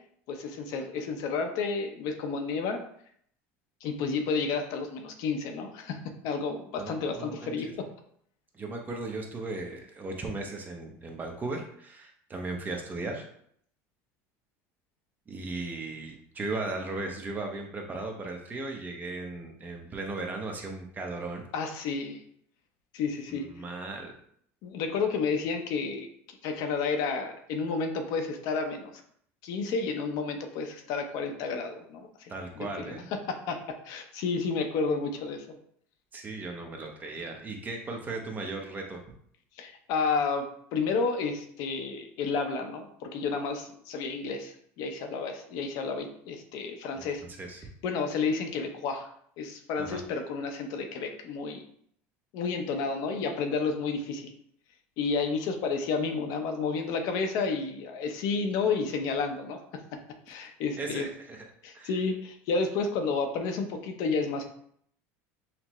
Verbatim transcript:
pues es, encer es encerrarte, ves cómo nieva y pues ya puede llegar hasta los menos quince, ¿no? Algo bastante, No, no bastante manches. frío. Yo me acuerdo, yo estuve ocho meses en, en Vancouver, también fui a estudiar y yo iba al revés, yo iba bien preparado para el frío y llegué en, en pleno verano, hacía un calorón Ah, sí, sí, sí, sí. mal. Recuerdo que me decían que, que a Canadá era, en un momento puedes estar a menos quince y en un momento puedes estar a cuarenta grados, ¿no? Así, Tal de cual, pleno. ¿eh? Sí, sí, me acuerdo mucho de eso. Sí, yo no me lo creía. ¿Y qué, cuál fue tu mayor reto? Ah, primero, este, el habla, ¿no? Porque yo nada más sabía inglés y ahí se hablaba, y ahí se hablaba este, El francés. francés. Bueno, se le dice quebecois, es francés Ajá. pero con un acento de Quebec muy, muy entonado, ¿no? Y aprenderlo es muy difícil. Y a inicios parecía mimo, nada más moviendo la cabeza y eh, sí, no y señalando, ¿no? Ese. Este, sí, ya después cuando aprendes un poquito ya es más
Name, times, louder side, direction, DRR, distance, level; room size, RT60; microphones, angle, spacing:
voice 1, 0.3-2.8 3.8-6.0 6.2-7.9 21.5-22.2 22.9-23.5 24.6-29.0 29.4-33.0 33.3-33.6 33.9-35.5 39.6-40.5 40.7-47.2 47.8-49.1 49.4-51.6 52.3-54.3 55.0-59.6 60.3-61.1 61.6-64.4, left 4 dB, 65° left, 5 dB, 0.7 m, -31 dB
voice 2, 6.8-7.7 8.5-13.3 15.3-21.5 23.3-24.2 32.3-33.1 36.1-39.0 47.0-47.6 49.8-50.0 60.8-61.5 61.7-62.0, right 3 dB, 25° right, 2 dB, 0.8 m, -37 dB
5.8 x 2.1 x 3.0 m, 0.65 s
supercardioid pair, 115°, 7 cm